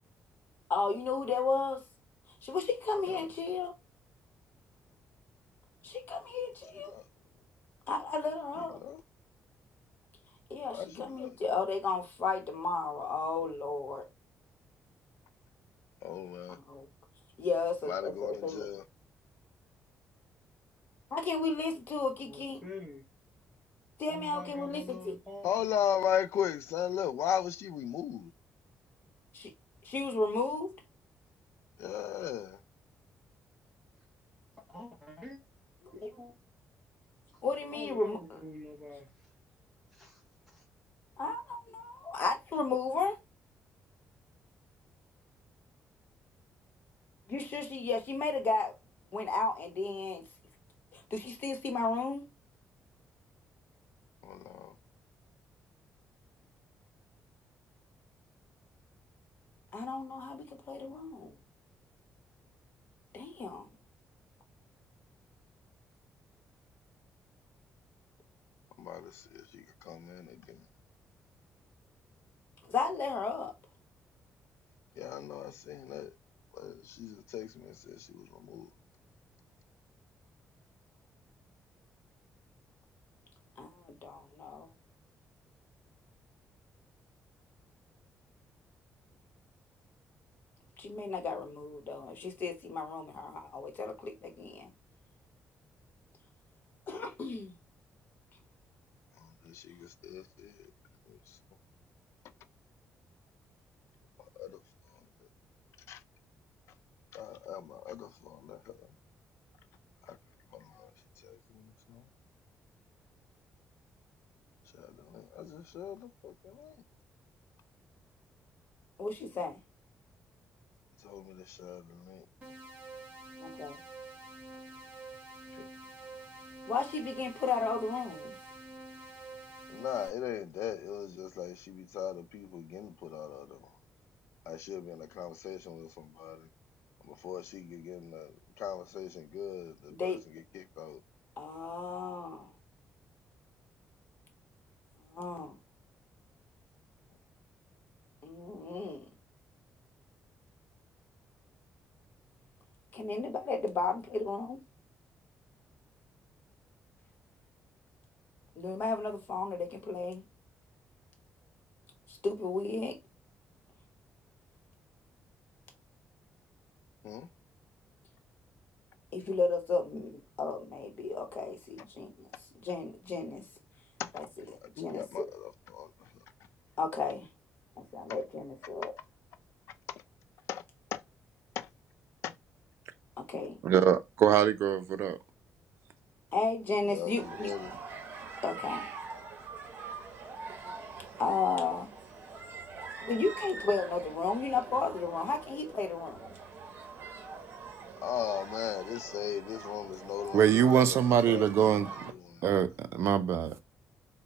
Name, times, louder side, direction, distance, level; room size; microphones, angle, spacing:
voice 1, 0.7-1.8 2.4-3.7 5.8-6.9 7.9-8.8 10.5-14.1 16.7-16.9 17.4-18.7 21.1-22.6 24.0-25.2 29.3-29.5 29.8-30.7 35.8-35.9 37.4-38.4 41.2-43.2 47.3-48.8 49.1-50.2 50.9-52.2 59.7-61.3 63.1-63.7 72.6-73.5 83.6-84.7 90.8-94.7 96.9-97.5 119.0-119.6 123.4-123.8 126.7-128.3 139.9-140.2 141.4-142.5 145.1-145.6 148.2-149.1 152.9-154.6 158.6-160.2 162.1-163.0 169.1-172.3 172.5-173.5 174.1-174.2 174.8-175.3 176.8-177.3 177.8-178.9 183.2-183.6 186.3-187.5 188.4-188.9 191.2-191.9 193.0-196.4, left 4 dB, 45° left, 0.9 m, -34 dB
voice 2, 10.7-11.3 16.0-16.6 17.9-18.8 25.4-28.3 31.8-32.6 54.2-54.7 68.8-70.6 75.0-76.1 76.5-78.7 99.2-100.7 101.1-101.4 104.4-104.6 105.9-106.0 107.1-108.9 110.1-110.2 110.5-110.9 111.2-112.0 114.7-116.8 121.0-122.3 125.5-125.7 129.7-133.7 134.5-136.5 137.0-141.0 167.0-167.3 174.0-176.1 178.1-178.2 180.5-180.6 180.9-181.0 181.6-181.7 182.2-182.3 186.9-187.7 198.0-202.4, left 10 dB, 80° left, 0.3 m, -38 dB
voice 3, 22.3-23.0 24.1-25.6 34.7-35.4 35.9-36.3 37.6-39.1 39.9-40.2 40.5-40.6, left 2 dB, ahead, 0.9 m, -46 dB
sound 1, 122.4-130.1, right 2 dB, 25° right, 1.4 m, -48 dB
voice 4, 183.6-185.2 200.3-201.9 202.4-203.6, right 9 dB, 70° right, 0.4 m, -24 dB
sound 2, 187.2-202.1, right 4 dB, 50° right, 0.8 m, -44 dB
3.8 x 2.1 x 2.9 m
cardioid pair, 145°, 5 cm